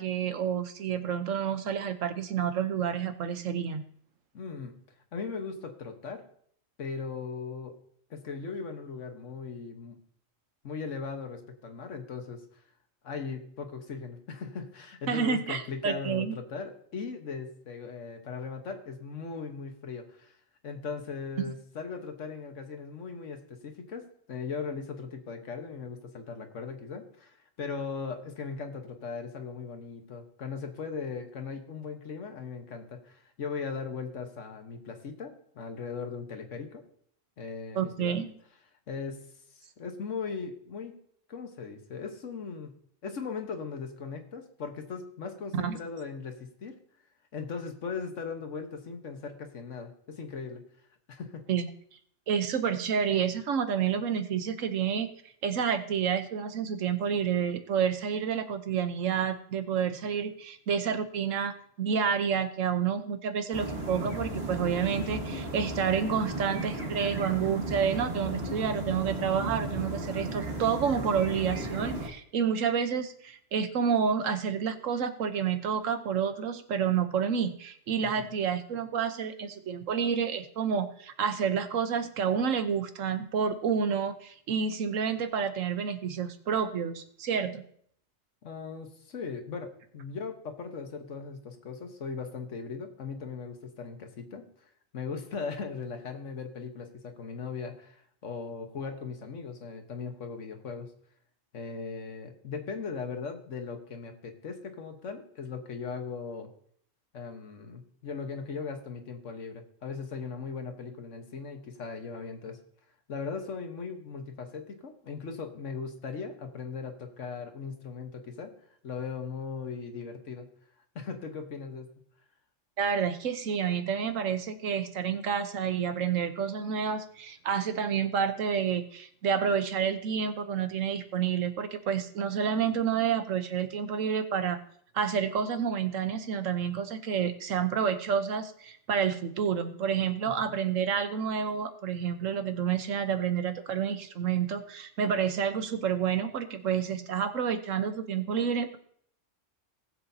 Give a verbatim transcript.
Eh, o si de pronto no sales al parque, sino a otros lugares, ¿a cuáles serían? Mm, a mí me gusta trotar, pero es que yo vivo en un lugar muy, muy elevado respecto al mar, entonces hay poco oxígeno. Entonces es complicado Ok. trotar y desde, eh, para rematar es muy, muy frío. Entonces salgo a trotar en ocasiones muy, muy específicas. Eh, yo realizo otro tipo de cardio, a mí me gusta saltar la cuerda quizá. Pero es que me encanta trotar, es algo muy bonito. Cuando se puede, cuando hay un buen clima, a mí me encanta. Yo voy a dar vueltas a mi placita, alrededor de un teleférico, eh, en mi Ok. ciudad. Es, es muy, muy, ¿cómo se dice? Es un, es un momento donde desconectas porque estás más Ah, concentrado en resistir. Entonces puedes estar dando vueltas sin pensar casi en nada. Es increíble. sí. Es súper chévere y eso es como también los beneficios que tiene esas actividades que uno hace en su tiempo libre, de poder salir de la cotidianidad, de poder salir de esa rutina diaria que a uno muchas veces lo sofoca porque pues obviamente estar en constante estrés o angustia de no, tengo que estudiar o tengo que trabajar o tengo que hacer esto, todo como por obligación y muchas veces es como hacer las cosas porque me toca por otros, pero no por mí. Y las Ujú. actividades que uno puede hacer en su tiempo libre es como hacer las cosas que a uno le gustan por uno y simplemente para tener beneficios propios, ¿cierto? Ah, sí, bueno, yo aparte de hacer todas estas cosas, soy bastante híbrido. A mí también me gusta estar en casita. Me gusta relajarme, ver películas quizá con mi novia o jugar con mis amigos. Eh, también juego videojuegos. Eh, depende, la verdad, de lo que me apetezca como tal, es lo que yo hago, em, yo lo que, en lo que yo gasto mi tiempo libre. A veces hay una muy buena película en el cine y quizá yo aviento eso. La verdad soy muy multifacético e incluso me gustaría aprender a tocar un instrumento quizá. Lo veo muy divertido. ¿Tú qué opinas de esto? La verdad es que sí, a mí también me parece que estar en casa y aprender cosas nuevas hace también parte de, de aprovechar el tiempo que uno tiene disponible, porque pues no solamente uno debe aprovechar el tiempo libre para hacer cosas momentáneas, sino también cosas que sean provechosas para el futuro. Por ejemplo, Ujú. aprender algo nuevo, por ejemplo, lo que tú mencionas de aprender a tocar un instrumento, me parece algo súper bueno porque pues estás aprovechando tu tiempo libre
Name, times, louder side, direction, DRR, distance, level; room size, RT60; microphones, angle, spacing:
voice 1, 0.0-3.8 15.1-16.3 21.4-21.5 37.7-38.3 45.6-45.8 51.5-51.7 52.3-55.1 55.4-87.6 122.8-134.6 134.9-148.8, right 7 dB, 85° right, 10 dB, 1.3 m, -29 dB
voice 2, 4.3-4.7 5.1-6.2 6.8-7.7 8.1-10.0 10.6-12.6 13.0-20.4 20.6-36.8 37.4-38.2 38.9-41.0 41.3-46.7 47.3-50.6 51.1-51.4 78.0-78.3 88.4-94.4 94.9-100.9 101.5-106.5 107.1-112.6 113.1-118.5 118.8-120.5 120.9-121.9 140.3-140.6, left 5 dB, 75° left, 6 dB, 1.5 m, -38 dB
sound 1, 63.5-72.1, right 1 dB, 50° right, 1.7 m, -35 dB
18.5 x 7.7 x 2.8 m, 0.63 s
omnidirectional pair, 1.3 m